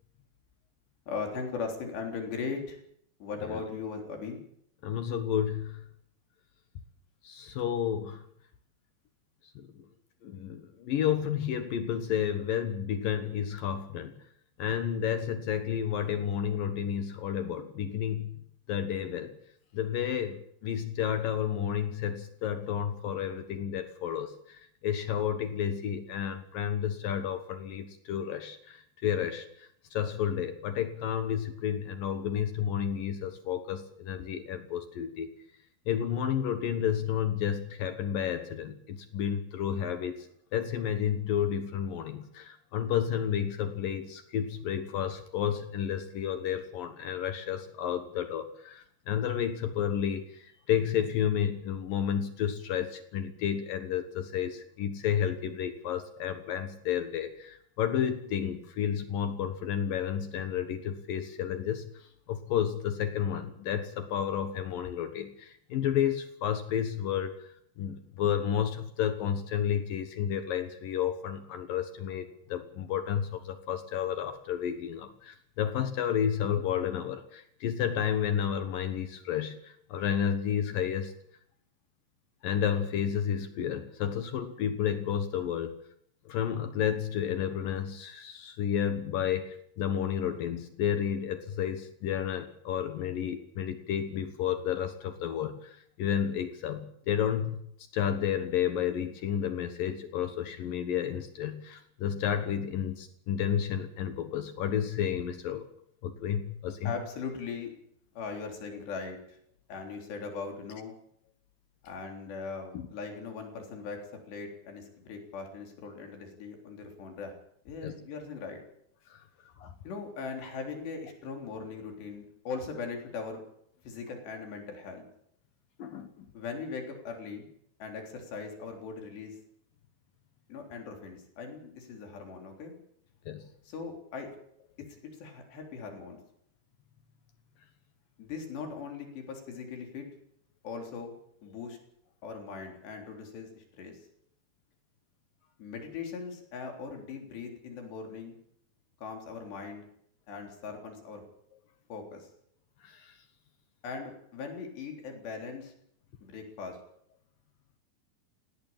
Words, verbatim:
Uh, thanks for asking. I'm doing great. What Yeah, about you, Abhi? I'm also good. So, so, uh, we often hear people say, well begun is half done. And that's exactly what a morning routine is all about, beginning the day well. The way we start our morning sets the tone for everything that follows. A chaotic, lazy, and unplanned start often leads to rush, to a rush, stressful day. But a calm, disciplined, and organized morning gives us focus, energy, and positivity. A good morning routine does not just happen by accident, it's built through habits. Let's imagine two different mornings. One person wakes up late, skips breakfast, scrolls endlessly on their phone, and rushes out the door. Another wakes up early, takes a few mi- moments to stretch, meditate, and exercise, eats a healthy breakfast, and plans their day. What do you think? Feels more confident, balanced, and ready to face challenges? Of course, the second one. That's the power of a morning routine. In today's fast paced world, mm, where most of the constantly chasing deadlines, we often underestimate the importance of the first hour after waking up. The first hour is our golden hour. It is the time when our mind is fresh, our energy is highest, and our faces is pure. Successful people across the world, from athletes to entrepreneurs, swear by the morning routines. They read, exercise, journal, or medi- meditate before the rest of the world even wakes up. They don't start their day by reaching the message or social media instead. They start with in- intention and purpose. What is saying, mister Wakri? Wasim? Absolutely, uh, you are saying right. And you said about, you know, and uh, like, you know, one person wakes up late and skip breakfast and scroll endlessly on their phone. Right? Yeah, Yes. you are saying right. You know, and having a strong morning routine also benefit our physical and mental health. When we wake up early and exercise, our body release, you know, endorphins. I mean, this is a hormone, okay? Yes. So I, it's it's a ha- happy hormones. This not only keep us physically fit, also boost our mind and reduces stress. Meditations uh, or deep breathe in the morning calms our mind and sharpens our focus. And when we eat a balanced breakfast,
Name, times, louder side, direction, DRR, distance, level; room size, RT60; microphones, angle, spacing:
voice 1, 1.1-2.8 3.2-4.4 106.8-107.7 108.2-109.4 109.7-110.9 111.8-117.3 117.7-118.6 119.9-123.4 123.9-125.0 126.3-127.5 127.8-129.4 130.5-132.8 133.6-134.3 134.9-136.2 138.2-140.1 140.6-141.1 141.4-141.8 142.2-144.0 145.6-148.4 149.0-149.9 150.3-151.2 151.9-152.3 153.8-155.7 156.2-156.8, left 5 dB, 85° left, 3 dB, 5.9 m, -39 dB
voice 2, 4.8-5.8 7.2-8.2 9.6-9.9 10.2-14.1 14.6-18.4 18.7-19.4 19.7-35.3 35.9-67.5 67.8-81.1 82.4-85.7 86.3-97.6 97.9-105.6 106.0-106.9 112.7-112.9 117.8-117.9 119.1-119.2 119.6-119.7 125.8-126.3 133.3-133.5 152.8-153.1, left 9 dB, 65° left, 9 dB, 2.7 m, -31 dB
18.0 x 17.5 x 8.9 m, 0.70 s
omnidirectional pair, 4.8 m